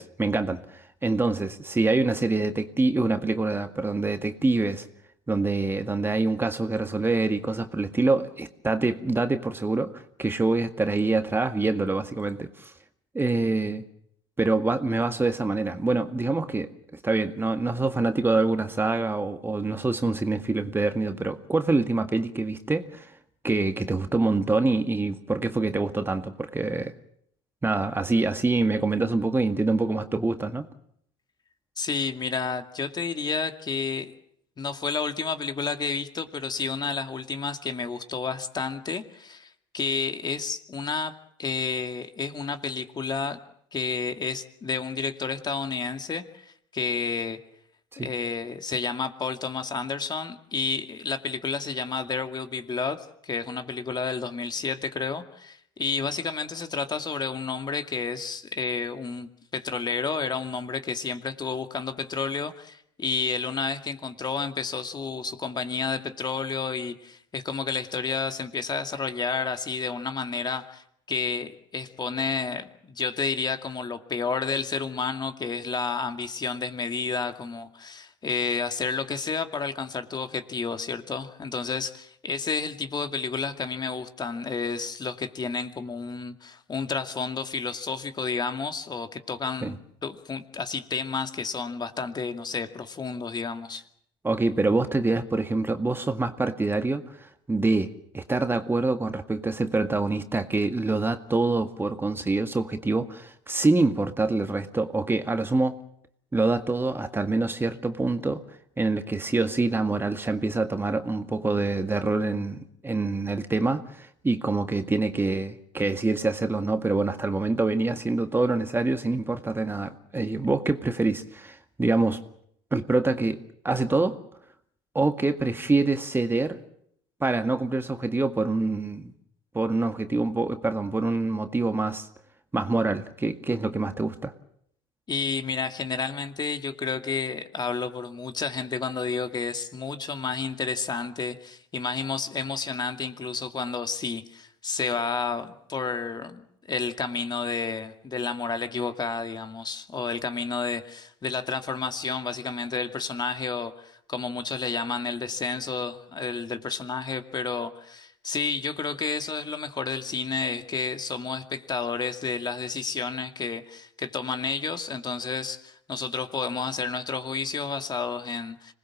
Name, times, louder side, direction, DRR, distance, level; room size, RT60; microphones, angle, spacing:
voice 1, 0.0-4.9 5.3-12.7 13.1-13.8 14.4-23.1 23.4-26.9 27.6-30.6 48.0-48.1 89.6-89.7 94.2-105.8 106.3-108.4 108.8-122.2 122.7-124.2 124.9-126.6 127.2-129.1 129.5-132.1 132.5-134.3, right 3 dB, 15° right, 8 dB, 1.9 m, -26 dB
voice 2, 31.8-34.1 34.6-43.4 43.7-47.4 48.0-93.8 135.1-168.7, left 5 dB, 30° left, 8 dB, 2.4 m, -31 dB
26.0 x 20.0 x 7.5 m, 0.69 s
hypercardioid pair, 80°, 14 cm